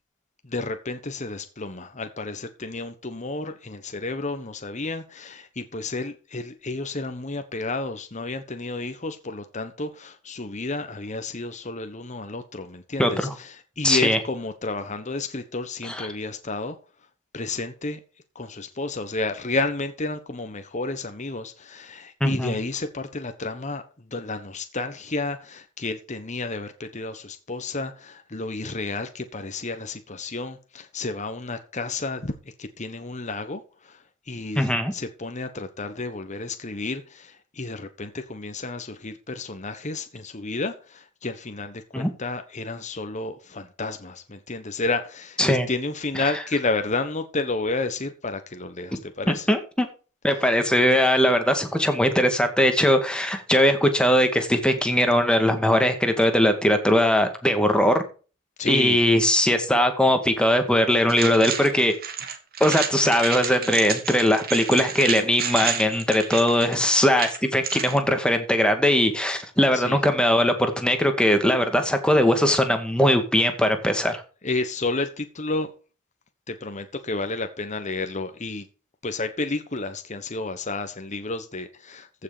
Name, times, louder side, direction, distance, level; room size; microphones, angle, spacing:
voice 1, 0.4-16.8 17.3-18.0 18.3-32.3 32.6-49.5 58.6-59.1 69.7-70.0 74.4-75.7 76.5-78.6 79.0-82.2, left 3 dB, 35° left, 1.3 m, -31 dB
voice 2, 13.0-13.3 13.8-14.2 15.8-16.1 22.2-22.6 34.6-34.9 41.9-42.1 45.4-45.7 49.3-49.9 50.2-58.0 58.7-61.9 62.6-74.2, equal, 5° left, 2.1 m, -20 dB
sound 1, 61.1-68.0, right 7 dB, 50° right, 2.4 m, -31 dB
15.0 x 6.6 x 5.1 m
head